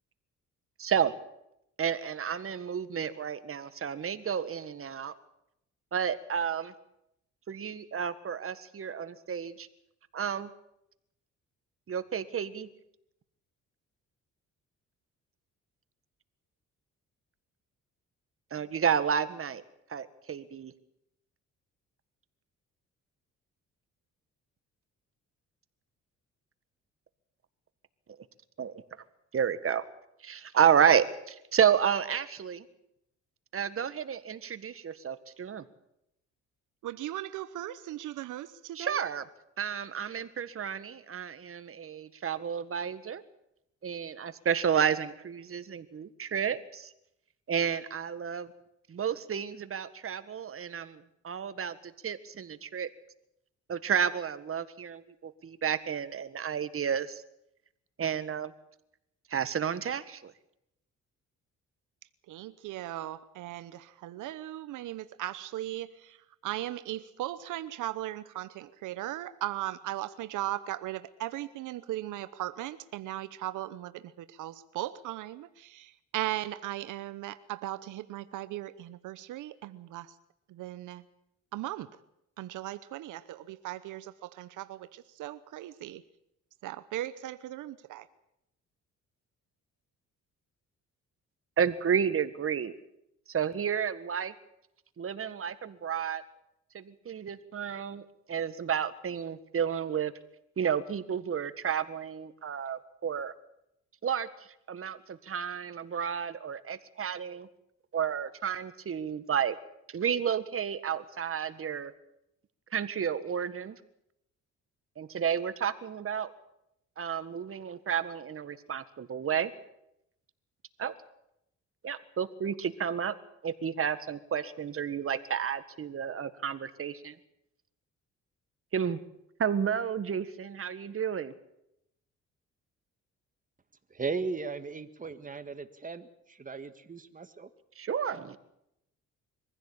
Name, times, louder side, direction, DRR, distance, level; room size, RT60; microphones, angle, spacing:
voice 1, 0.8-1.1 1.8-5.1 5.9-6.7 7.5-9.5 10.1-10.5 11.9-12.7 18.5-19.6 19.9-20.7 28.6-28.7 29.3-29.8 30.2-32.6 33.5-35.6 38.7-39.2 39.6-43.2 43.8-46.9 47.5-48.5 48.9-51.8 52.0-52.9 53.7-57.2 58.0-58.5 59.3-60.3 91.6-92.7 93.3-94.3 95.0-96.2 96.7-100.1 100.6-103.3 104.0-104.3 104.7-107.5 107.9-109.5 109.9-111.9 112.7-113.8 115.0-116.3 117.0-119.5 120.8-120.9 121.8-123.2 123.4-127.1 128.7-129.0 129.4-131.3 137.8-138.4, right 8 dB, 45° right, 12 dB, 1.7 m, -31 dB
voice 2, 36.8-39.0 62.3-80.2 80.5-81.0 81.5-81.9 82.4-86.0 86.6-88.1, right 14 dB, 85° right, 14 dB, 0.9 m, -38 dB
voice 3, 133.9-137.5, right 4 dB, 25° right, 10 dB, 1.7 m, -37 dB
23.0 x 15.5 x 8.7 m, 0.80 s
cardioid pair, 90°, 30 cm